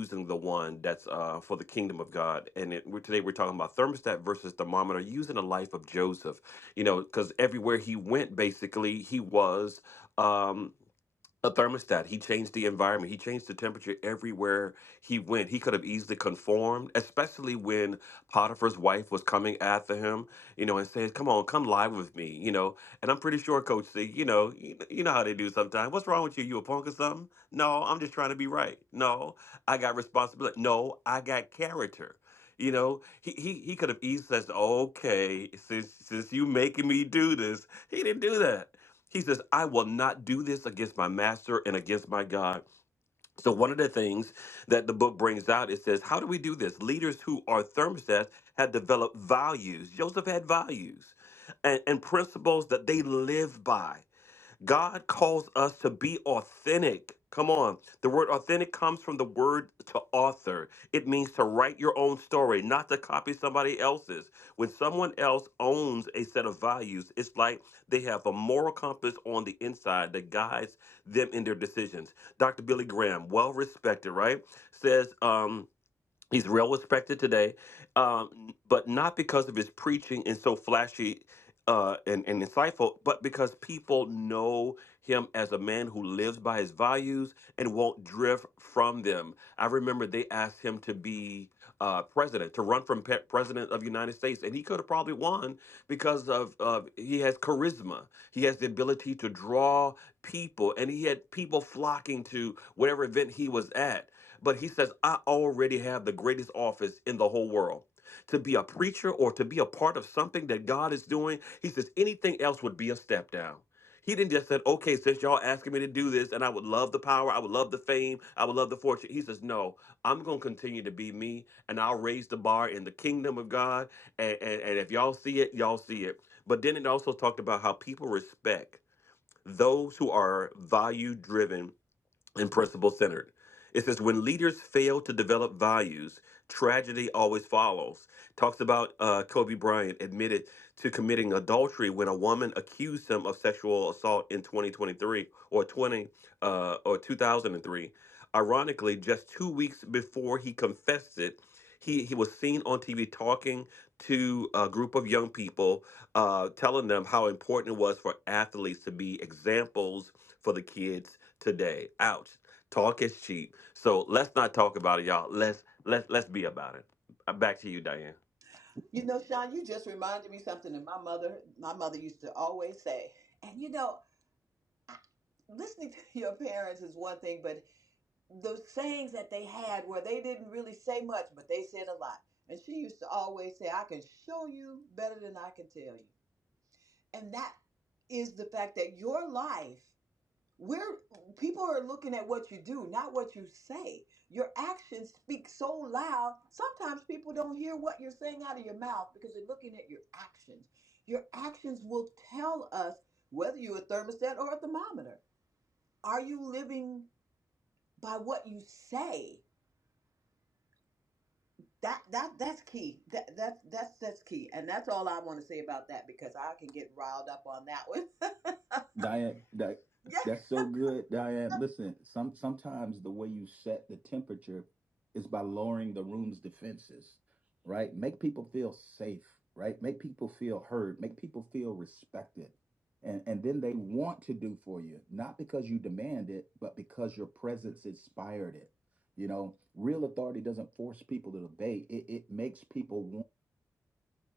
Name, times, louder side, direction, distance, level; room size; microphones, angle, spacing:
voice 1, 0.0-10.7 11.4-27.3 27.5-32.1 32.6-38.6 39.1-42.6 43.4-48.3 48.6-54.0 54.3-57.0 57.3-67.6 67.9-75.7 76.3-107.8 108.1-113.6 114.1-121.4 121.7-126.1 126.5-128.6 129.5-131.7 132.4-133.2 133.7-145.3 145.5-146.1 146.4-151.3 151.8-160.1 160.4-161.2 161.4-162.3 162.7-165.6 165.9-166.8 167.3-168.1, left 4 dB, 40° left, 0.4 m, -30 dB
voice 2, 168.4-174.0 174.9-175.0 175.5-177.6 178.3-182.2 182.5-186.0 187.1-187.6 188.1-189.8 190.6-194.0 194.3-200.6 201.1-203.0 203.3-205.2 206.0-207.1 208.0-209.4 211.8-219.1 220.1-220.3 220.5-220.7 221.5-221.6, right 4 dB, 55° right, 0.9 m, -39 dB
voice 3, 219.0-219.8 220.2-224.7 225.1-227.2 227.6-232.5 233.0-238.7 239.2-243.2, right 3 dB, 20° right, 0.3 m, -38 dB
6.4 x 3.0 x 2.3 m
wide cardioid pair, 110°, 6 cm